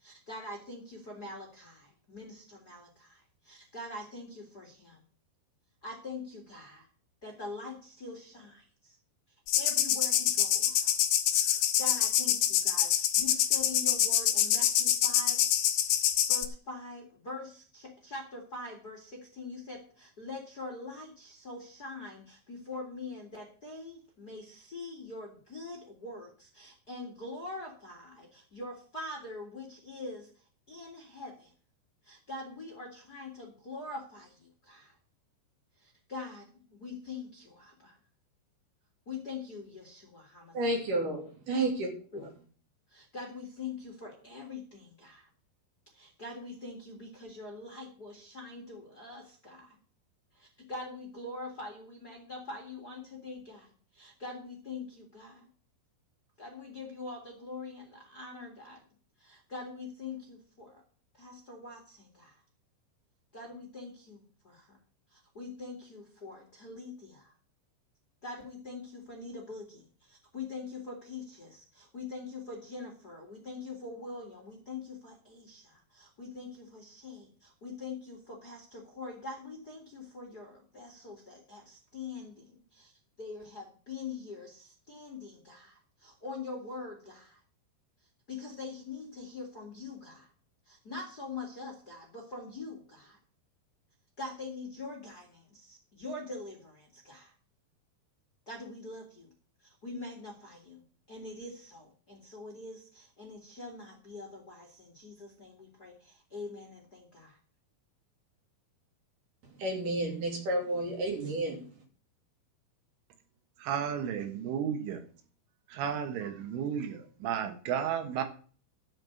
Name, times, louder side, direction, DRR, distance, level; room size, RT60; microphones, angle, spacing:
voice 1, 0.0-5.0 5.8-6.9 7.2-9.0 9.6-11.0 11.8-15.4 16.3-31.5 32.0-35.0 35.8-38.0 39.1-40.5 41.5-41.7 42.1-42.3 42.9-45.3 45.9-49.8 50.3-55.5 56.4-58.8 59.2-60.8 61.1-62.4 63.3-64.8 65.1-67.3 68.2-82.9 83.2-87.4 88.3-90.3 90.7-93.2 94.2-97.3 98.5-99.3 99.6-100.8 101.1-107.4, left 3 dB, 30° left, 0 dB, 2.1 m, -44 dB
sound 1, 9.5-16.5, left 11 dB, 75° left, 2.9 m, -26 dB
voice 2, 40.5-41.9 42.1-42.3 109.6-111.6, right 1 dB, 50° right, 2 dB, 3.9 m, -31 dB
voice 3, 113.6-115.0 115.7-118.2, right 8 dB, 85° right, 7 dB, 3.9 m, -33 dB
12.5 x 5.5 x 8.2 m, 0.41 s
omnidirectional pair, 5.4 m